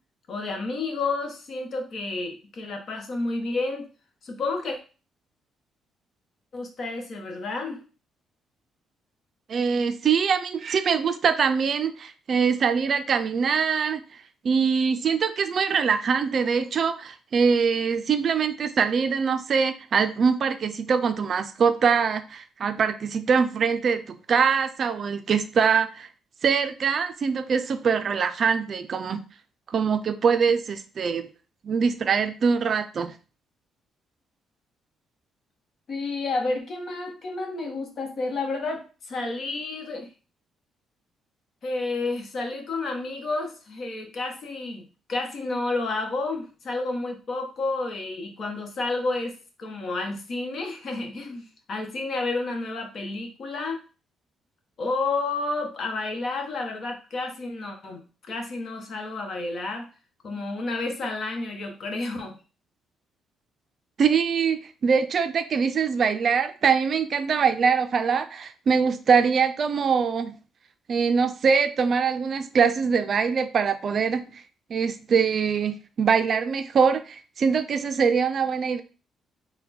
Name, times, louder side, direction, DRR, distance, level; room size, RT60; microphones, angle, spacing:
voice 1, 0.3-3.9 4.2-4.8 6.5-7.8 35.9-40.1 41.6-53.8 54.8-58.0 58.3-59.9 60.2-62.3, left 3 dB, 50° left, 4 dB, 1.0 m, -30 dB
voice 2, 9.5-14.0 14.4-26.1 26.4-29.2 29.7-31.3 31.6-33.2 64.0-70.3 70.9-74.4 74.7-78.8, right 6 dB, 50° right, 9 dB, 0.4 m, -23 dB
4.2 x 2.2 x 4.1 m, 0.34 s
cardioid pair, 110°, 0 cm